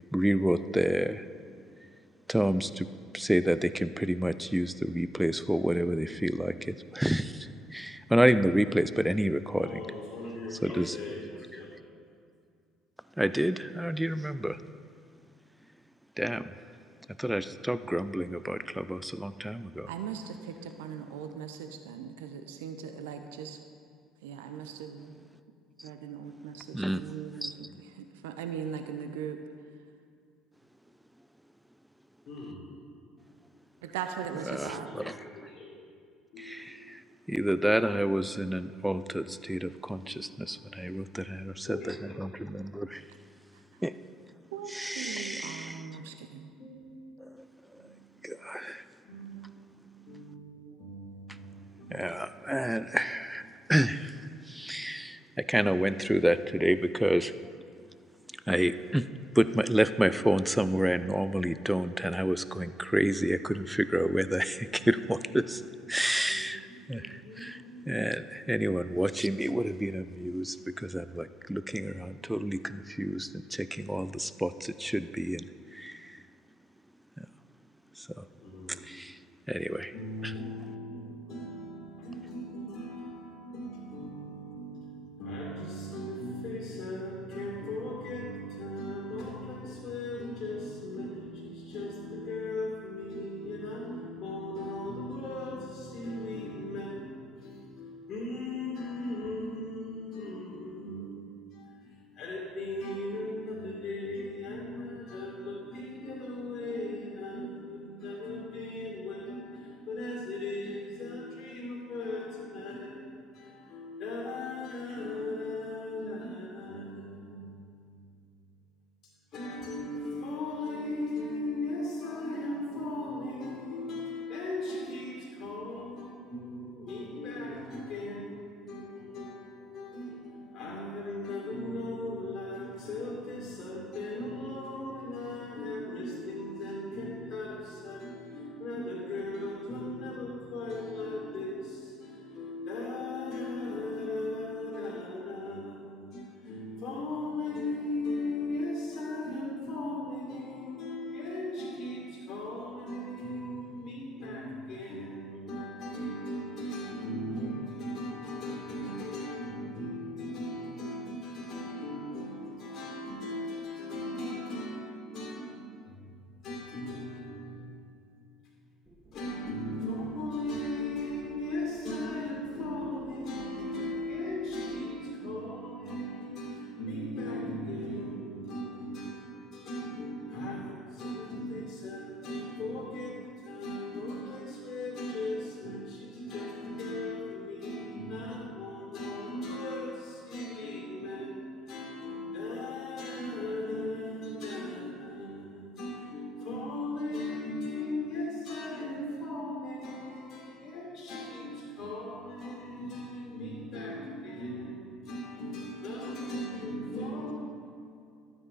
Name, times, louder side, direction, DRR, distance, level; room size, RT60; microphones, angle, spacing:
voice 1, 0.1-1.3 2.3-2.9 3.1-9.8 10.6-11.0 13.2-14.6 16.2-16.5 17.2-19.9 25.8-25.9 26.7-27.0 27.4-27.5 34.5-35.2 36.4-37.0 37.3-43.0 43.8-43.9 44.7-45.9 47.2-47.3 48.2-48.8 51.9-54.1 54.5-57.3 58.5-59.1 59.3-65.6 65.9-76.2 77.2-77.3 78.0-78.3 78.7-79.2 79.5-79.9 80.2-80.3, right 1 dB, 5° right, 13 dB, 0.5 m, -29 dB
voice 2, 9.5-11.7 32.3-32.6 34.7-35.9 36.3-36.8 38.9-39.4 40.0-42.0 45.1-45.7 46.6-47.2 47.7-48.5 49.0-52.3 54.7-55.0 64.7-65.6 66.3-68.1 78.4-78.8 79.9-118.2 119.3-166.1 166.4-167.9 169.1-207.3, left 1 dB, 60° left, -4 dB, 2.3 m, -38 dB
voice 3, 19.9-23.6 24.2-25.3 25.8-29.4 33.8-34.9 44.5-46.5, right 7 dB, 80° right, 8 dB, 0.5 m, -39 dB
sound 1, 168.8-174.8, right 2 dB, 30° right, 2.0 m, -56 dB
12.5 x 9.0 x 4.1 m, 2.3 s
hypercardioid pair, 60°, 0 cm